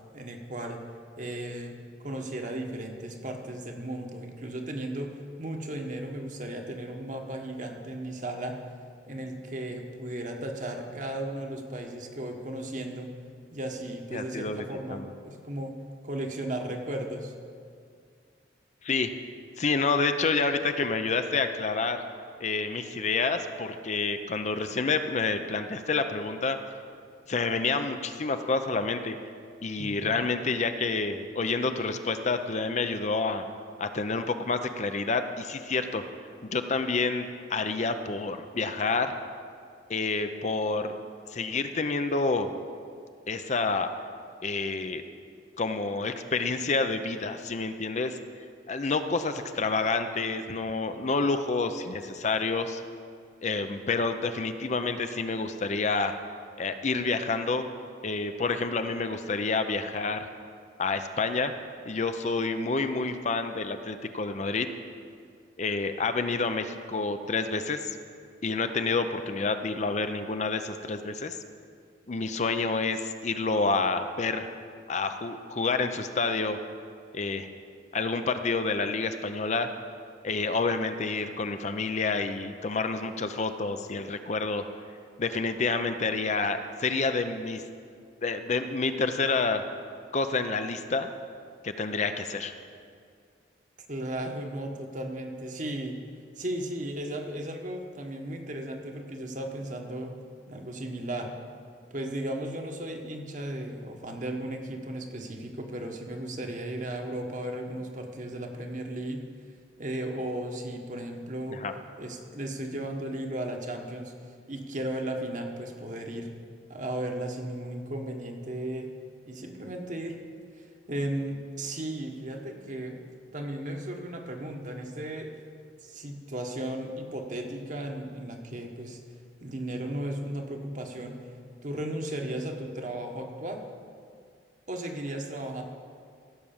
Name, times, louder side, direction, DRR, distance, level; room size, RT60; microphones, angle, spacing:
voice 1, 0.1-0.8 1.2-8.6 9.1-13.1 13.5-15.7 16.0-17.3 29.8-29.9 93.9-96.0 96.4-100.1 100.5-101.3 101.9-109.2 109.8-111.6 112.0-114.1 114.5-116.3 116.7-118.9 119.3-120.2 120.6-123.0 123.3-125.3 125.8-129.0 129.4-131.2 131.6-133.6 134.7-135.6, right 1 dB, 45° right, 3 dB, 1.3 m, -35 dB
voice 2, 14.1-15.0 18.8-19.1 19.6-22.0 22.4-26.6 27.3-29.2 29.6-33.4 33.8-36.0 36.4-39.2 39.9-40.9 41.3-42.5 43.3-43.9 44.4-45.0 45.6-48.2 48.7-52.8 53.4-56.2 56.6-57.7 58.0-60.3 60.8-61.5 61.8-64.7 65.6-67.9 68.4-71.4 72.1-74.5 74.9-76.6 77.1-77.5 77.9-79.7 80.2-84.6 85.2-87.6 88.2-89.6 90.1-91.1 91.6-92.5 111.5-111.7, left 4 dB, 40° left, 8 dB, 0.6 m, -28 dB
16.0 x 6.1 x 7.1 m, 2.2 s
head